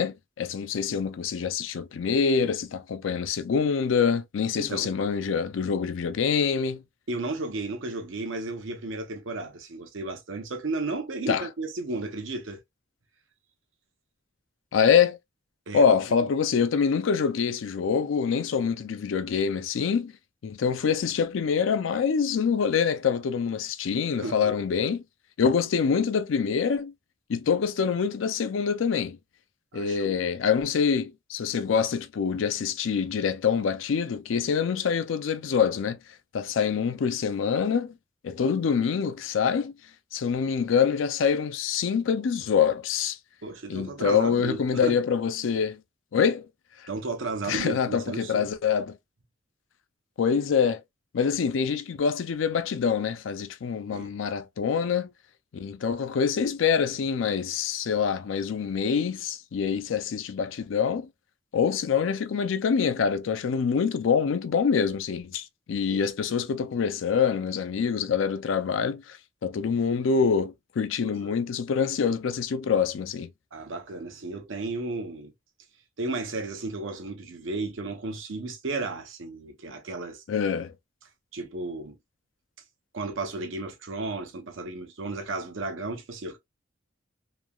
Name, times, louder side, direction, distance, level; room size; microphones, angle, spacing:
voice 1, 0.0-6.8 11.3-11.5 14.7-15.2 15.7-20.1 20.4-25.0 25.4-26.9 27.3-29.2 29.7-36.0 36.3-37.9 38.2-39.7 40.1-43.2 43.7-45.8 46.1-46.5 47.5-49.0 50.2-50.8 51.1-55.1 55.5-61.1 61.5-73.3 80.3-80.7, left 6 dB, 85° left, 0.4 m, -25 dB
voice 2, 4.6-4.9 7.1-12.6 15.7-16.3 24.2-24.6 29.7-30.2 43.4-45.0 46.9-48.5 53.9-54.1 65.9-66.5 71.0-71.1 73.5-75.3 76.0-80.2 81.3-82.0 82.9-86.4, right 3 dB, 85° right, 0.7 m, -34 dB
3.1 x 2.3 x 2.2 m
head